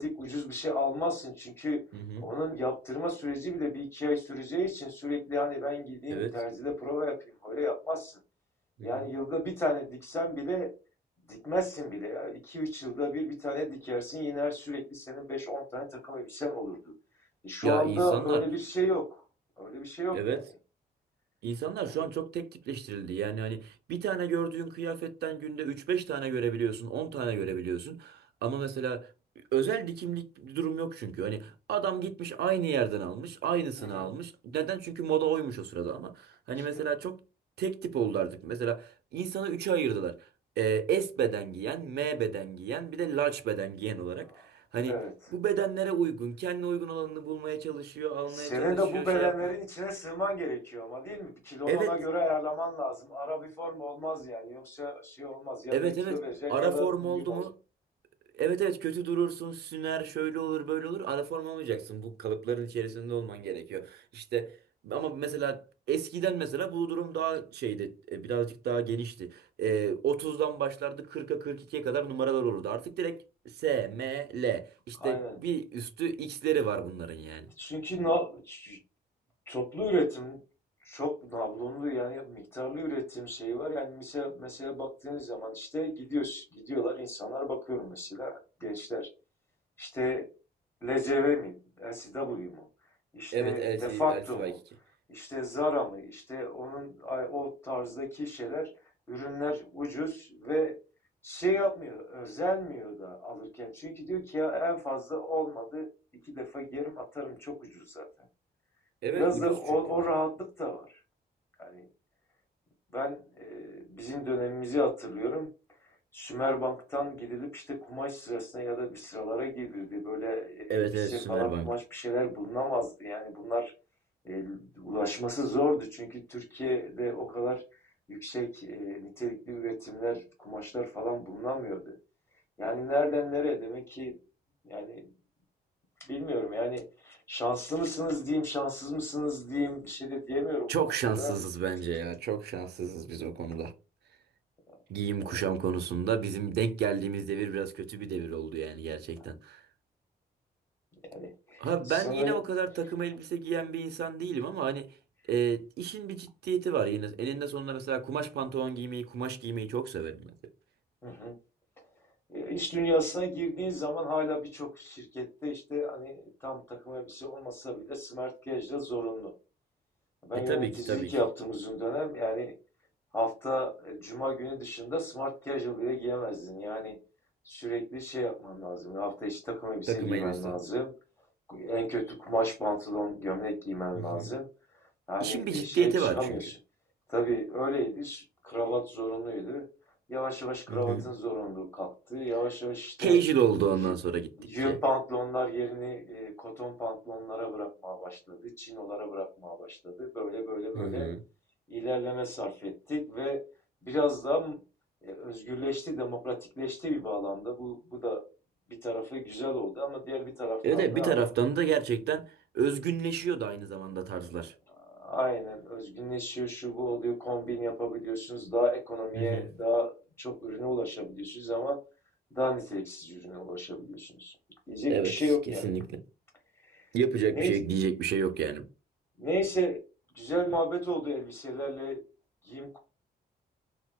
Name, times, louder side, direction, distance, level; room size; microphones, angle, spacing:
voice 1, 0.0-1.8 2.2-7.2 7.4-8.2 8.8-10.7 11.3-16.8 17.4-19.2 19.6-20.4 21.8-22.0 33.8-34.1 36.6-36.7 44.8-45.1 48.3-57.4 75.0-75.4 77.6-78.8 79.5-80.4 80.8-88.3 88.6-89.1 89.8-90.2 90.8-92.7 93.1-94.6 95.1-98.7 99.1-100.7 101.2-105.9 106.2-108.1 109.1-110.9 111.6-111.8 112.9-115.5 116.1-123.7 124.2-127.6 128.1-131.9 132.6-134.2 134.6-135.0 136.0-141.3 145.2-145.6 151.1-152.3 161.0-161.4 162.3-169.3 170.2-172.5 173.1-177.0 177.4-180.9 181.5-184.5 185.1-186.6 187.1-189.6 190.1-193.2 193.8-193.9 194.4-201.1 201.7-203.4 203.8-204.6 205.0-208.2 208.8-211.3 215.0-221.8 222.3-224.3 224.7-225.7 226.7-226.9 227.4-227.5 229.2-229.8 230.1-232.0 232.4-232.8, equal, 15° left, 0.8 m, -33 dB
voice 2, 1.9-2.3 6.1-6.3 8.8-9.1 17.6-18.4 20.1-20.4 21.4-29.1 29.5-37.2 37.6-40.3 40.6-45.0 45.3-49.3 51.7-52.0 55.7-56.2 56.5-57.5 58.3-64.6 64.8-73.2 73.5-77.5 93.3-94.5 109.0-109.6 120.7-121.7 140.7-143.7 144.9-149.6 151.6-154.9 155.3-160.3 170.3-171.1 179.9-180.5 184.0-184.3 185.2-186.4 190.7-191.1 193.0-194.3 194.6-194.8 200.7-201.2 210.6-214.5 219.2-219.5 224.9-225.2 225.5-226.0 226.9-228.7, right 8 dB, 75° right, 0.4 m, -31 dB
4.0 x 2.2 x 2.2 m
wide cardioid pair, 180°, 17 cm